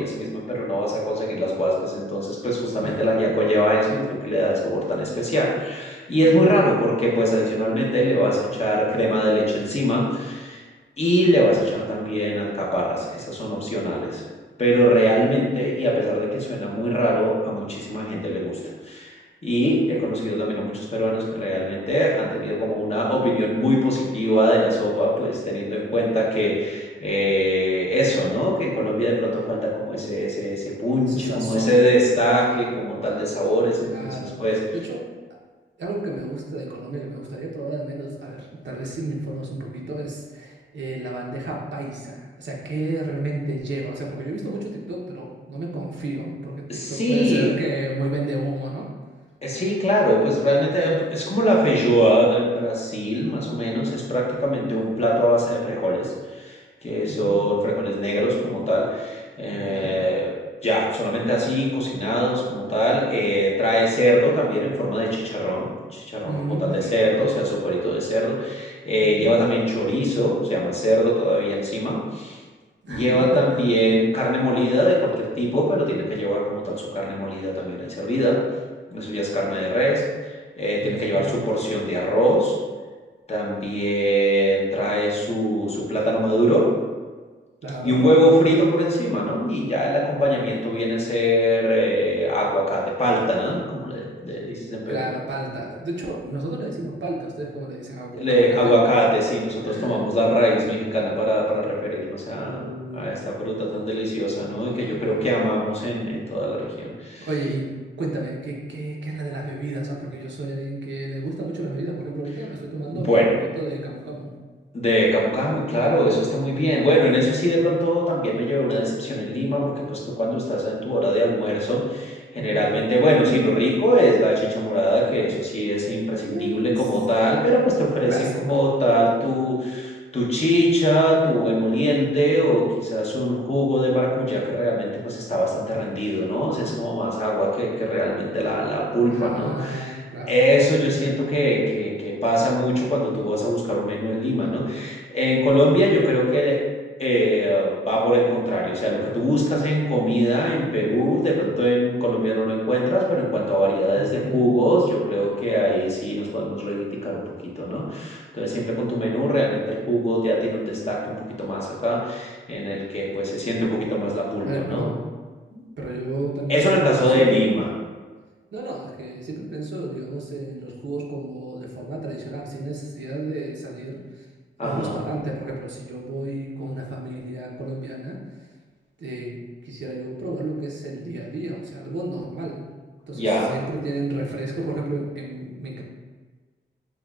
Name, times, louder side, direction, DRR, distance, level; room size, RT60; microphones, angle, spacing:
voice 1, 0.0-10.6 11.0-14.2 14.6-18.6 18.8-19.2 19.4-34.5 46.7-47.5 49.4-60.3 60.6-72.4 72.9-78.4 78.9-80.0 80.3-82.6 83.3-86.7 87.8-94.9 98.1-102.7 102.9-107.3 112.9-113.3 114.7-140.0 140.3-146.6 147.0-157.2 157.6-164.9 165.5-165.6 166.5-167.7 174.6-175.0 183.1-183.5, equal, 30° left, -3 dB, 0.7 m, -22 dB
voice 2, 6.4-6.8 15.2-15.8 31.1-31.9 33.9-34.4 34.7-35.0 35.8-48.9 57.1-57.4 59.5-60.0 66.2-67.2 69.0-69.3 72.8-73.6 80.8-81.3 87.6-88.0 94.6-98.7 99.7-100.0 102.3-103.1 104.4-105.2 107.3-107.7 108.0-114.3 116.3-116.5 122.4-122.7 126.2-126.9 128.1-128.6 139.1-140.4 153.9-154.4 164.4-165.0 165.8-167.4 168.5-174.3 174.6-178.2 179.0-182.6 183.1-185.8, right 2 dB, 65° right, -2 dB, 0.7 m, -31 dB
6.0 x 2.3 x 2.3 m, 1.4 s
wide cardioid pair, 150°, 20 cm